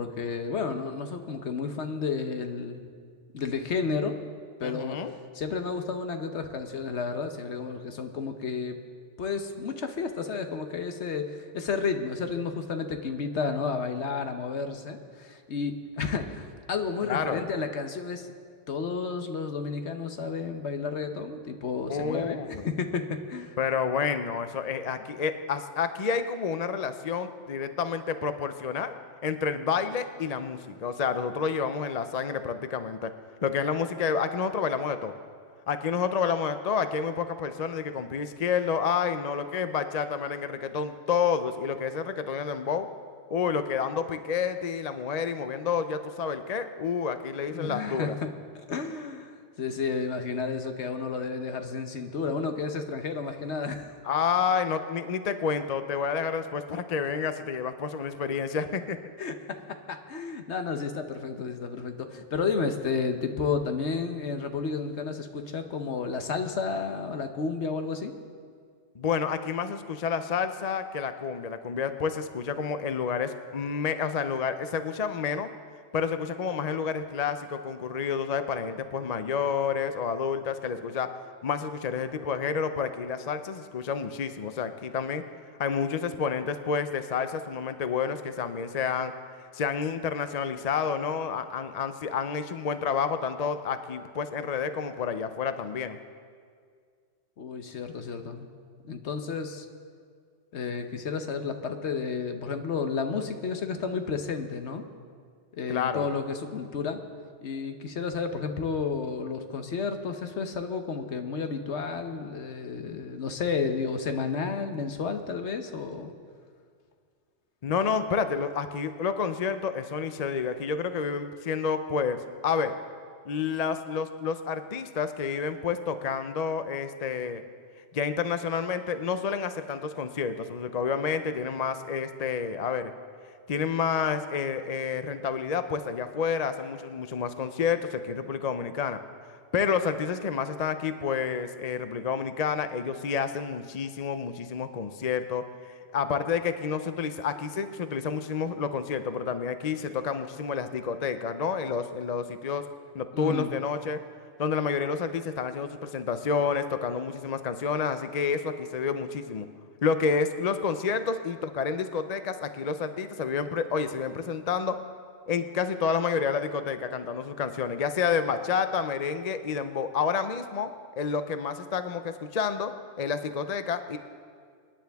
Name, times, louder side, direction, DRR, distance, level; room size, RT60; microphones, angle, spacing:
voice 1, 0.0-2.8 3.3-4.2 4.6-5.0 5.3-8.8 9.2-18.3 18.7-23.6 47.5-48.3 48.7-53.9 59.2-68.1 97.4-98.5 98.8-99.7 100.5-104.8 105.5-107.0 107.4-116.1 153.1-153.5, left 5 dB, 65° left, 7 dB, 1.2 m, -31 dB
voice 2, 4.6-5.1 17.0-17.4 21.9-22.7 23.6-28.9 29.2-33.1 33.4-35.1 35.7-42.9 43.3-48.2 54.0-59.0 69.0-75.5 75.9-81.1 81.4-85.2 85.6-89.1 89.5-96.0 105.7-106.1 117.6-122.7 123.3-127.4 127.9-132.9 133.5-139.0 139.5-145.4 145.9-152.6 152.9-154.0 154.4-159.5 159.8-164.8 165.3-170.7 171.0-172.7 173.0-174.0, left 6 dB, 45° left, 10 dB, 0.5 m, -29 dB
25.5 x 10.0 x 3.5 m, 2.1 s
omnidirectional pair, 1.3 m